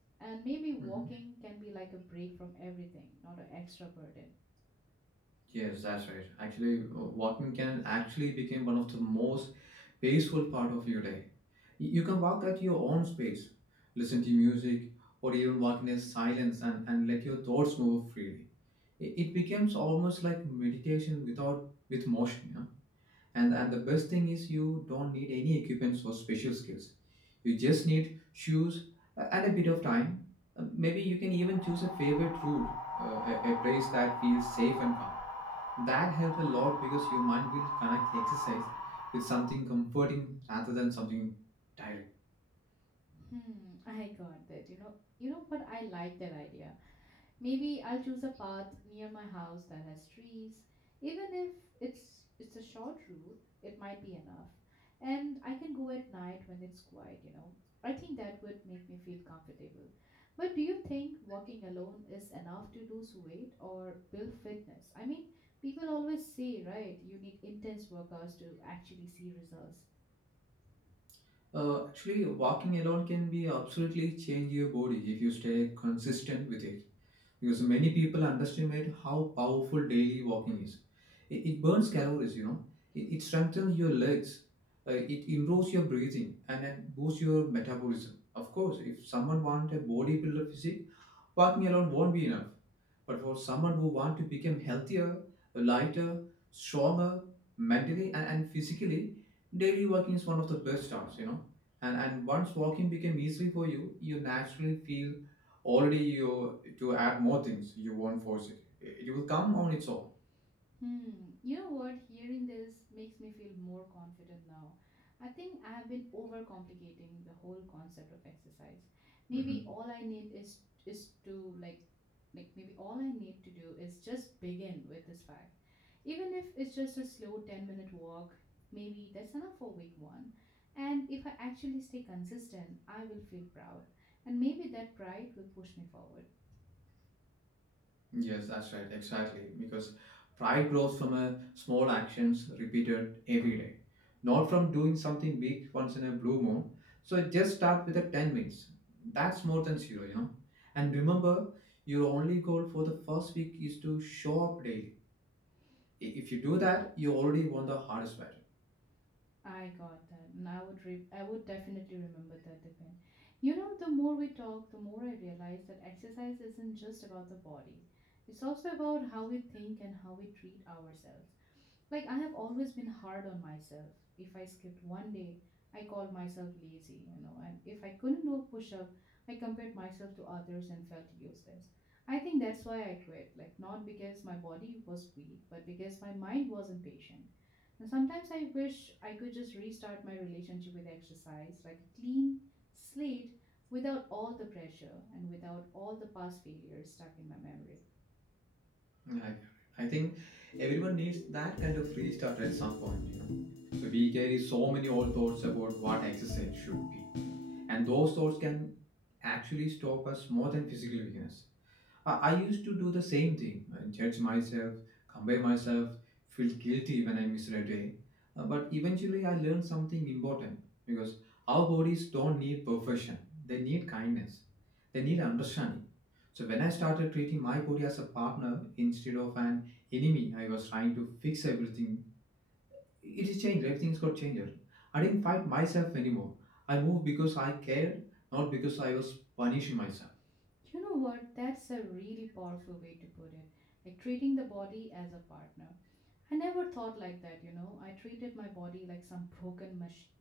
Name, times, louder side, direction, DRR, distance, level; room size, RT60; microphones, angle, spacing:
voice 1, 0.2-4.3 43.1-44.9 45.2-50.6 51.0-51.5 51.8-52.2 52.5-53.3 53.6-54.5 54.7-57.5 57.8-69.8 110.8-118.2 118.6-120.5 120.9-121.8 122.3-128.2 128.7-130.3 130.7-136.2 155.7-155.8 159.4-167.8 168.3-171.2 171.5-173.9 174.2-175.3 175.7-178.9 179.4-181.6 181.9-187.3 187.8-192.4 192.7-193.2 193.7-197.8 202.5-202.7 203.0-203.3 206.5-206.7 240.7-245.7 246.2-250.0, equal, ahead, -5 dB, 0.7 m, -43 dB
voice 2, 0.8-1.1 5.5-11.2 11.8-13.5 14.0-14.9 15.2-18.4 19.0-21.6 21.9-22.6 23.3-26.9 27.4-28.1 28.3-28.8 29.2-30.2 30.6-35.1 35.8-38.6 39.1-41.3 41.8-42.0 71.5-76.8 77.4-80.7 81.3-82.6 82.9-84.4 84.9-91.1 91.4-92.4 93.1-95.2 95.5-96.2 96.5-99.2 99.5-101.4 101.8-105.1 105.6-108.5 108.8-110.1 119.3-119.7 138.1-143.7 144.2-146.7 147.1-148.6 149.0-150.3 150.7-151.5 151.9-154.9 156.0-158.3 199.1-199.5 199.7-203.3 203.8-207.0 207.7-208.7 209.2-211.4 212.0-214.7 215.1-215.9 216.4-217.9 218.4-220.5 220.9-221.1 221.5-224.4 224.9-225.8 226.3-229.6 229.9-232.0 233.0-234.5 234.9-236.3 236.7-238.0 238.3-240.1, right 1 dB, 40° right, -4 dB, 1.1 m, -33 dB
Wind, 31.4-39.5, left 1 dB, 20° left, 1.1 m, -38 dB
sound 1, 200.5-208.5, left 1 dB, 60° left, 0.5 m, -42 dB
3.8 x 3.5 x 2.3 m, 0.37 s
head